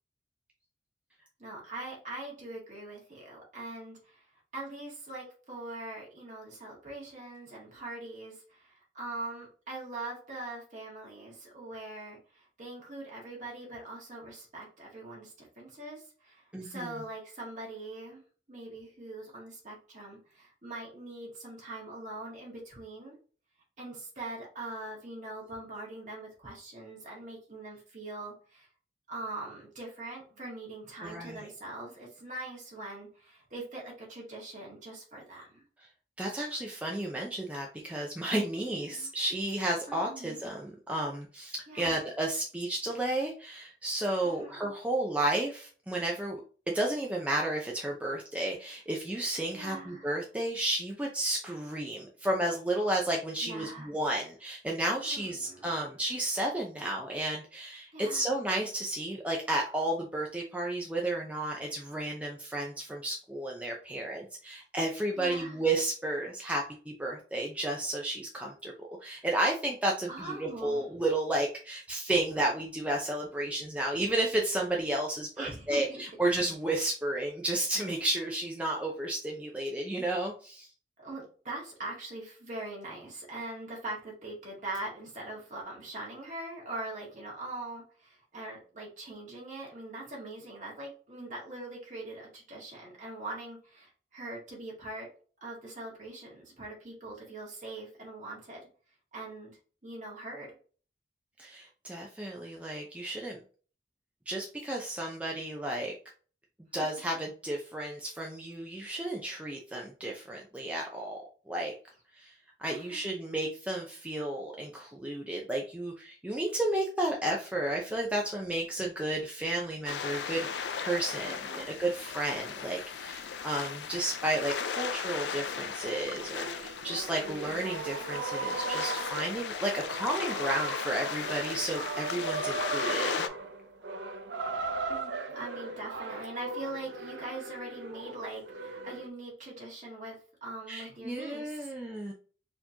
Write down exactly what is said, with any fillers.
No, I I do agree with you, and at least, like, for, you know, the celebrations and parties, um, I love the families where they include everybody, but also respect everyone's differences. So, Mhm. like, somebody maybe who's on the spectrum might need some time alone in between instead of, you know, bombarding them with questions and making them feel um different for needing time to Right. themselves. It's nice when they fit like a tradition just for them. That's actually funny you mentioned that because my niece, Mhm. she has Mhm. autism, um, Yeah. and a speech delay. So her Mhm. whole life, whenever it doesn't even matter if it's her birthday, if you sing happy Yeah. birthday, she would scream from as little as like when she was Yes. one. And now she's Mhm. um she's seven now, and it's Yeah. so nice to see like at all the birthday parties, whether or not it's random friends from school and their parents, everybody Yeah. whispers happy birthday just so she's comfortable, and I think that's a beautiful Oh. little, like, thing that we do at celebrations now, even if it's somebody else's birthday, we're just whispering just to make sure she's not overstimulated, you know? Oh, that's actually very nice. And the fact that they did that instead of um shunning her or like, you know, oh, and like changing it. I mean, that's amazing. That's like, I mean, that literally created a tradition and wanting her to be a part of the celebrations, a part of people to feel safe and wanted and, you know, heard. Definitely, like, you shouldn't just because somebody, like, does have a difference from you, you shouldn't treat them differently at all, like, I you should make them feel included, like, you you need to make that effort. I feel like that's what makes a good family member, a good person, a good friend, like, um, despite, like, cultural differences or just, like, learning differences, just finding, like, a common ground for everybody so everyone's included. Mm, I mean, definitely. And I feel like you guys already made like a unique tradition with um with your niece. Yeah.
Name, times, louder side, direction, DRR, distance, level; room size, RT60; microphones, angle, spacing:
voice 1, 1.4-4.3 4.5-18.2 18.5-23.2 23.8-28.7 29.1-35.6 38.5-39.1 39.9-40.4 41.7-42.0 44.2-44.6 49.5-50.1 53.4-53.9 55.0-55.8 57.9-58.2 65.2-65.6 70.1-70.8 75.4-76.0 81.0-95.1 95.4-98.6 99.1-100.5 106.7-107.2 112.7-113.1 121.2-121.7 132.7-133.1 134.9-141.7, right 2 dB, 45° right, -3 dB, 1.6 m, -42 dB
voice 2, 16.5-16.9 31.0-31.5 36.2-46.4 46.7-80.7 101.4-103.4 104.3-105.9 106.7-111.7 112.1-112.3 112.6-133.1 140.7-142.1, right 1 dB, 10° right, -1 dB, 0.4 m, -32 dB
sound 1, 119.9-133.3, left 6 dB, 80° left, 0.4 m, -36 dB
sound 2, 125.8-139.1, right 4 dB, 85° right, 0.6 m, -37 dB
4.2 x 2.9 x 2.8 m, 0.40 s
head